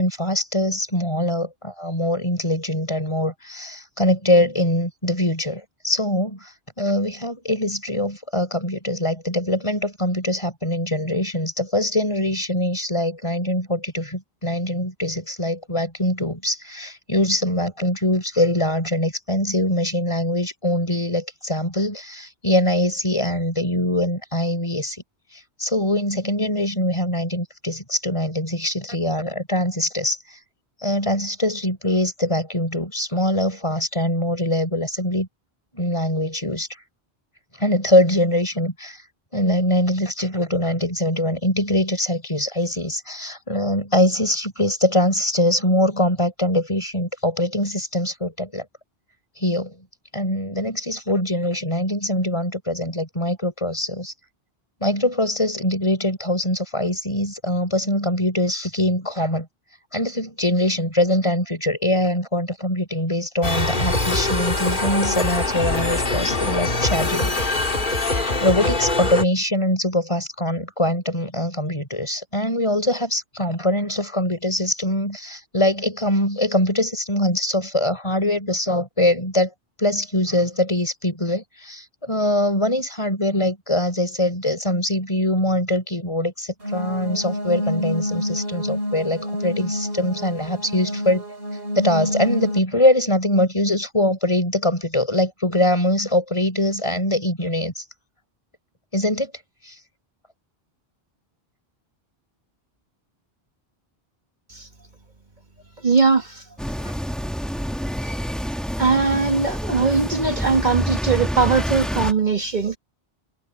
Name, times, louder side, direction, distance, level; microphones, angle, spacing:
voice 1, 0.0-6.5 6.8-25.0 25.6-30.2 30.8-35.3 35.7-36.7 37.6-39.0 39.3-48.7 49.4-49.7 50.1-54.1 54.8-59.5 59.9-67.3 68.4-79.5 79.8-91.2 91.7-97.8 98.9-99.3 99.7-99.8, left 1 dB, 30° left, 5.6 m, -23 dB
sound 1, 63.4-69.2, left 2 dB, 55° left, 2.3 m, -23 dB
sound 2, 86.6-92.6, equal, 65° right, 4.4 m, -27 dB
voice 2, 105.8-106.4 108.0-108.1 108.8-112.8, right 4 dB, 45° right, 1.6 m, -20 dB
sound 3, 106.6-112.1, equal, ahead, 1.4 m, -27 dB
omnidirectional pair, 1.0 m